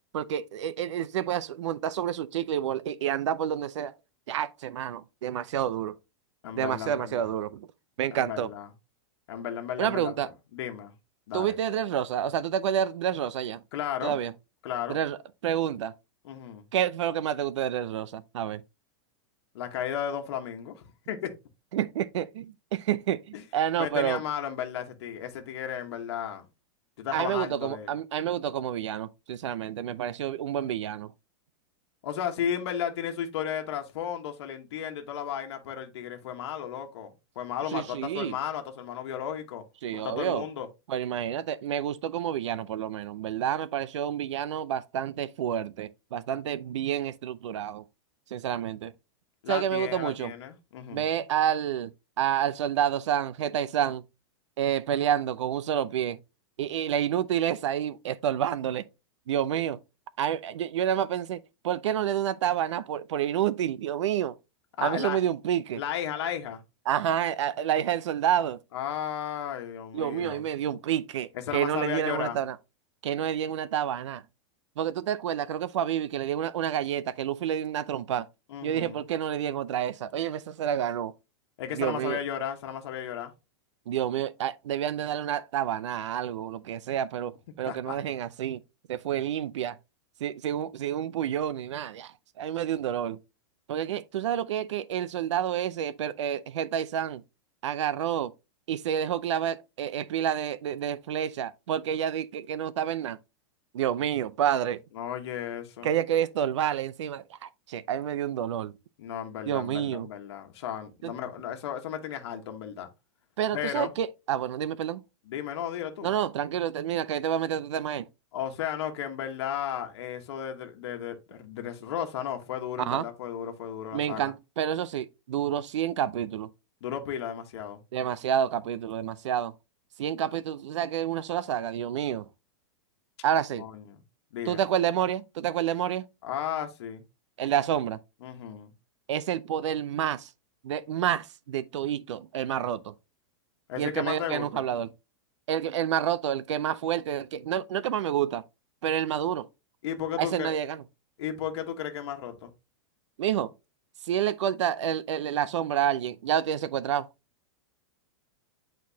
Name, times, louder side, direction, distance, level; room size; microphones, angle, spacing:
voice 1, 0.1-3.9 4.3-5.9 6.6-7.7 8.0-8.5 9.8-10.3 11.3-13.6 14.0-14.3 14.9-15.2 15.4-15.9 16.7-18.6 21.7-24.2 27.1-31.1 37.7-38.4 39.8-40.4 40.9-47.8 48.3-48.9 49.5-50.3 50.9-51.9 52.2-54.0 54.6-56.2 56.6-58.8 59.3-59.8 60.2-64.3 64.8-65.8 66.9-68.6 69.9-72.6 73.0-74.2 74.8-78.3 78.6-81.1 81.7-82.2 83.9-88.6 88.9-89.8 90.2-92.1 92.4-93.2 93.7-97.2 97.6-98.3 98.7-103.2 103.7-104.8 105.8-108.7 109.5-110.1 111.0-111.1 113.4-115.0 116.0-118.0 122.8-123.0 123.9-126.5 127.9-129.5 130.0-132.2 133.2-133.6 134.5-136.0 137.4-138.0 139.1-140.3 140.6-142.9 143.8-144.9 145.5-148.4 148.8-149.4 150.2-150.8 153.2-153.5 154.1-157.1, right 10 dB, 85° right, 0.6 m, -29 dB
voice 2, 6.4-7.3 8.2-8.7 9.3-10.1 10.5-10.9 11.3-11.5 13.7-14.1 14.6-15.0 16.2-16.6 19.5-21.3 23.3-23.4 23.8-26.5 27.0-27.9 32.0-39.6 39.9-40.7 49.4-51.0 64.8-65.2 65.8-66.6 68.7-70.4 71.3-72.4 78.5-79.0 81.6-83.3 87.7-88.0 104.9-105.9 109.0-112.9 113.5-113.9 115.3-116.1 118.3-124.3 126.8-127.8 133.6-134.0 134.3-134.6 136.2-137.0 138.2-138.7 143.7-144.6 149.8-150.5 151.2-152.5, left 9 dB, 65° left, 1.3 m, -34 dB
8.3 x 4.5 x 2.8 m
supercardioid pair, 160°, 15 cm